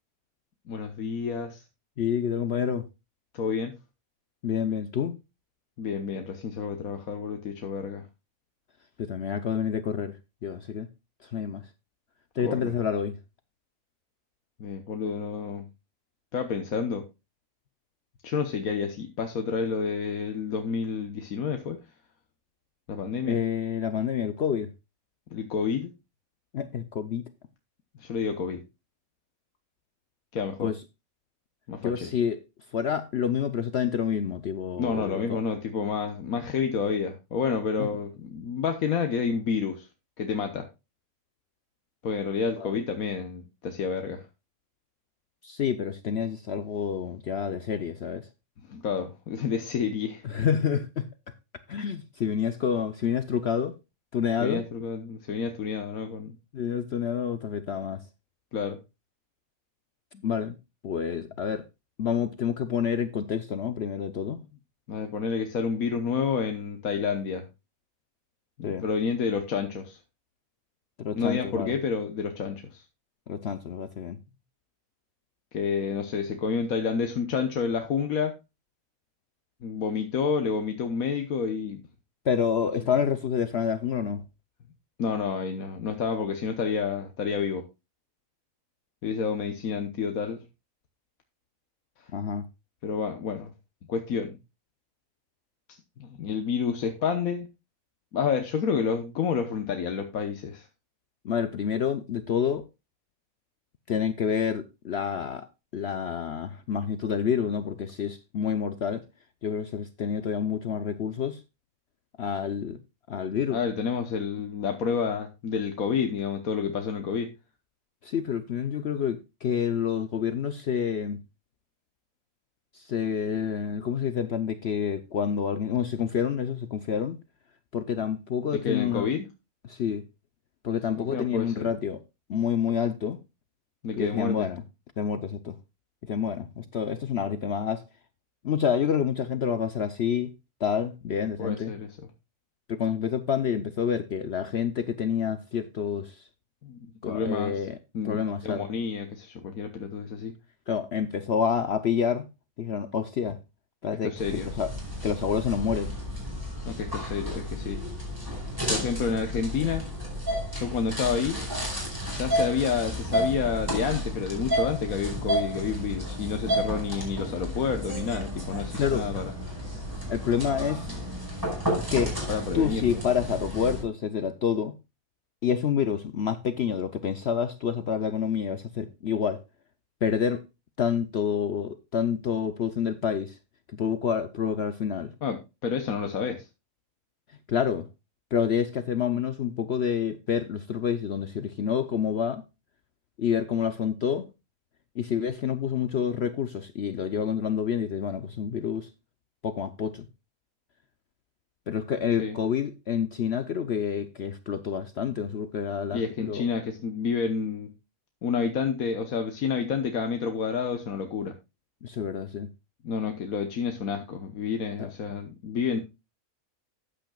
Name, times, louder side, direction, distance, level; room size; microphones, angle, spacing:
voice 1, 0.7-1.6 3.3-3.7 5.8-8.0 12.4-12.7 14.6-15.7 16.3-17.0 18.2-21.8 22.9-23.4 25.3-25.9 28.0-28.6 30.3-30.7 31.7-32.1 34.8-39.9 40.2-40.7 42.0-44.3 48.7-50.2 54.4-56.3 58.5-58.8 64.9-67.5 68.6-70.0 71.1-72.8 75.5-78.3 79.6-81.8 85.0-87.6 89.0-90.4 92.0-92.1 92.8-93.5 93.9-94.4 95.7-97.5 98.1-100.7 113.5-117.3 128.5-129.3 130.9-131.7 133.8-134.5 141.2-142.0 146.6-146.8 147.1-147.7 147.9-150.3 154.0-154.5 156.6-157.8 158.7-159.8 160.5-161.4 162.1-169.3 172.3-173.0 185.2-186.5 202.2-202.4 205.9-207.7 208.2-211.4 212.8-215.8, left 6 dB, 75° left, 1.5 m, -29 dB
voice 2, 2.0-2.9 4.4-5.2 9.0-10.2 10.4-10.9 11.2-11.6 12.4-13.2 23.3-24.7 26.5-27.2 30.6-30.7 31.8-32.4 32.7-35.4 37.8-37.9 42.6-42.7 45.4-48.3 50.2-51.1 51.7-53.7 54.1-54.6 56.5-58.0 60.2-60.6 60.8-61.6 62.0-64.4 68.6-68.9 71.0-71.7 73.3-74.2 82.2-84.2 92.1-92.5 101.2-102.6 103.9-105.5 105.7-109.0 109.4-111.4 112.2-112.8 113.1-113.6 118.0-121.2 122.7-127.2 127.7-129.1 129.6-130.0 130.6-132.0 132.3-133.2 133.9-134.6 135.0-135.6 136.0-137.8 138.4-140.3 140.6-141.7 142.7-146.2 147.0-147.8 148.0-148.6 150.7-152.3 152.6-153.4 153.8-154.7 155.0-155.9 168.8-169.0 170.1-170.9 171.9-172.1 172.5-174.8 175.4-179.4 180.0-180.4 180.8-183.4 183.7-185.1 187.5-187.9 188.3-192.4 193.2-194.3 195.0-198.9 199.4-200.1 201.7-206.4 211.8-212.5 214.8-214.9, left 8 dB, 55° left, 0.8 m, -28 dB
sound 1, 154.2-173.8, equal, 15° right, 5.1 m, -32 dB
13.5 x 9.0 x 2.3 m
omnidirectional pair, 1.5 m